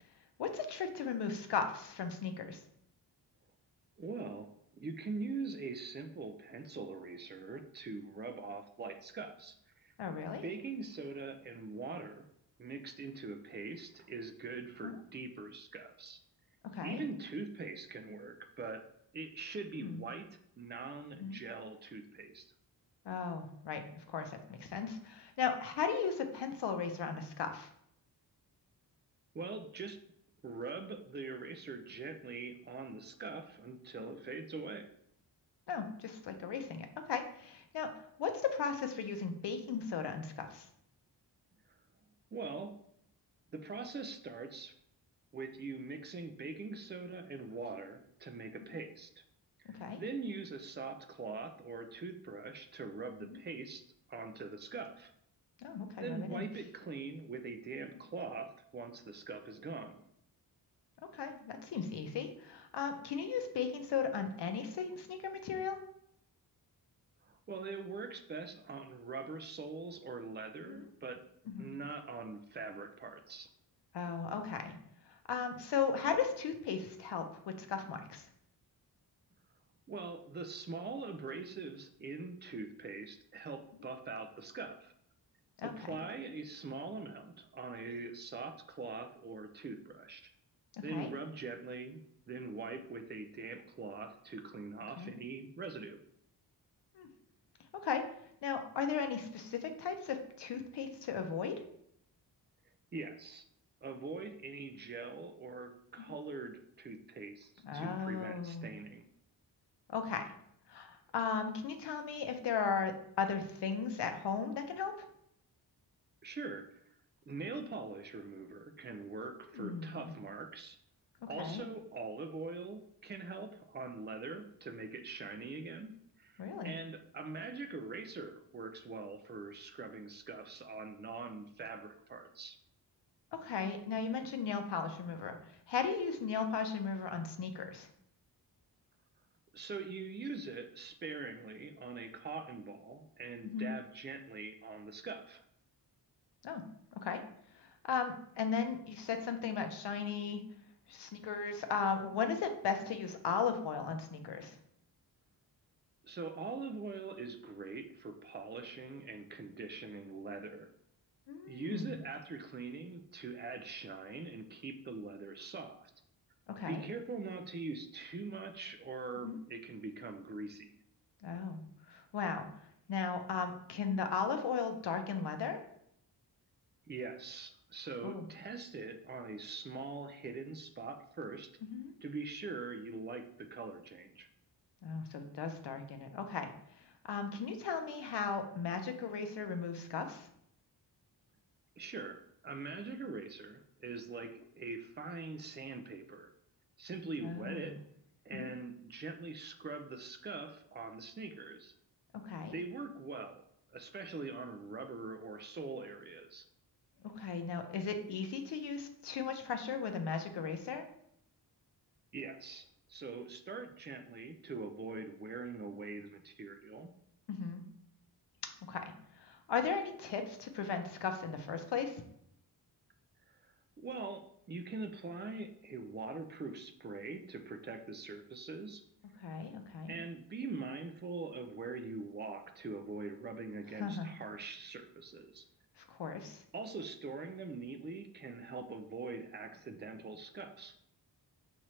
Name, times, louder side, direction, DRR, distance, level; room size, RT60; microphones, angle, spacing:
voice 1, 0.4-2.6 10.0-10.4 14.8-14.9 16.7-17.0 19.8-20.0 21.1-21.4 23.0-27.7 35.7-37.9 38.2-40.7 49.7-50.0 55.6-56.5 61.1-65.8 70.7-70.9 71.5-71.8 73.9-74.8 75.1-78.3 85.6-85.7 90.8-91.1 95.0-95.1 96.9-97.1 97.8-98.0 98.4-101.5 107.6-108.7 109.9-110.2 110.7-112.9 113.2-114.9 119.5-120.1 121.2-121.7 126.4-126.7 133.3-135.4 135.7-137.9 143.4-143.7 146.4-146.6 146.9-147.2 147.5-150.4 150.9-154.6 161.3-161.9 166.5-166.8 169.2-169.4 171.2-171.6 171.9-172.5 172.9-175.6 178.0-178.3 181.7-181.9 184.8-186.5 186.8-190.3 197.2-197.8 198.3-198.5 202.2-202.6 207.0-210.8 217.3-217.6 218.7-218.8 219.2-222.0 229.2-229.9 233.8-234.1 235.8-236.4, left 6 dB, 80° left, 7 dB, 0.7 m, -37 dB
voice 2, 4.0-9.9 10.4-12.3 12.6-16.2 16.8-18.8 19.1-20.3 20.6-22.5 29.3-30.0 30.4-34.9 42.3-42.7 43.5-44.7 45.3-49.2 49.6-53.8 54.1-55.1 56.0-60.0 67.2-71.2 71.6-73.5 79.9-84.9 85.6-90.3 90.8-96.0 102.9-103.5 103.8-109.0 116.2-116.8 117.3-120.8 121.3-132.6 139.5-145.5 156.0-160.7 161.5-165.9 166.7-170.8 176.9-181.5 182.0-184.3 191.8-196.3 196.8-197.8 198.3-201.7 202.5-203.4 203.7-206.4 212.1-216.9 223.4-223.5 223.8-228.8 229.9-235.4 236.5-240.7, right 4 dB, 30° right, 8 dB, 0.3 m, -43 dB
5.6 x 2.6 x 3.1 m, 0.70 s
wide cardioid pair, 155°, 41 cm